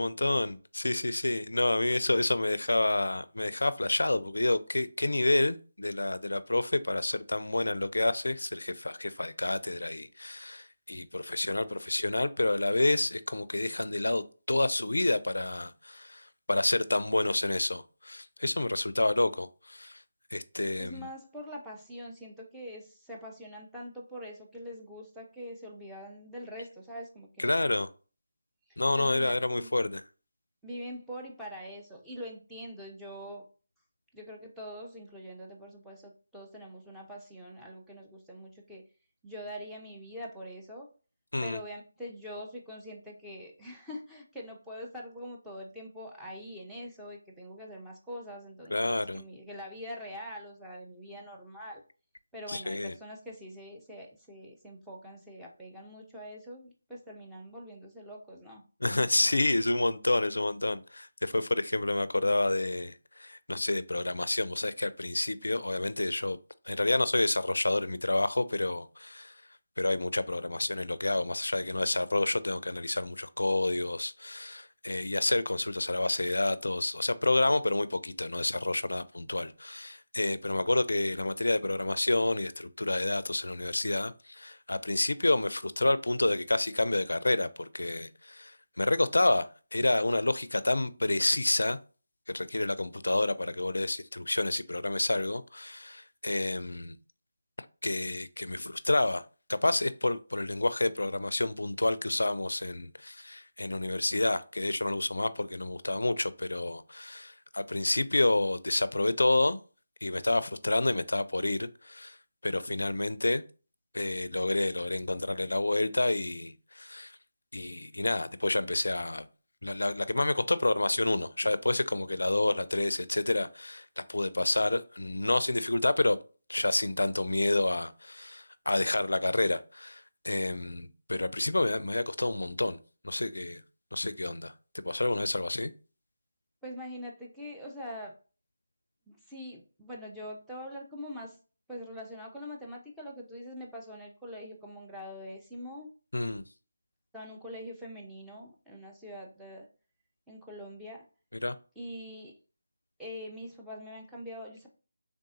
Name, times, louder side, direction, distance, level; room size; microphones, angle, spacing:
voice 1, 0.0-20.0 20.3-21.1 27.4-27.9 28.8-30.0 41.3-41.6 48.7-49.2 52.5-52.9 58.8-62.9 63.2-66.4 66.7-69.3 69.8-88.5 88.8-91.8 92.3-97.0 97.8-99.2 99.5-109.6 110.0-112.2 112.4-113.4 113.9-117.1 117.5-119.3 119.6-126.2 126.5-132.8 133.0-133.6 133.9-134.5 134.8-135.7 146.1-146.4 151.4-151.5, left 2 dB, 75° left, 0.4 m, -29 dB
voice 2, 20.8-27.5 28.7-29.7 30.6-33.5 34.1-38.8 39.2-40.9 41.4-51.8 52.3-59.3 136.6-138.1 139.1-141.4 141.7-145.9 147.1-149.7 150.3-151.0 151.8-152.3 153.0-154.7, equal, ahead, 0.7 m, -44 dB
3.8 x 3.5 x 2.5 m
figure-of-eight pair, 160°, 0 cm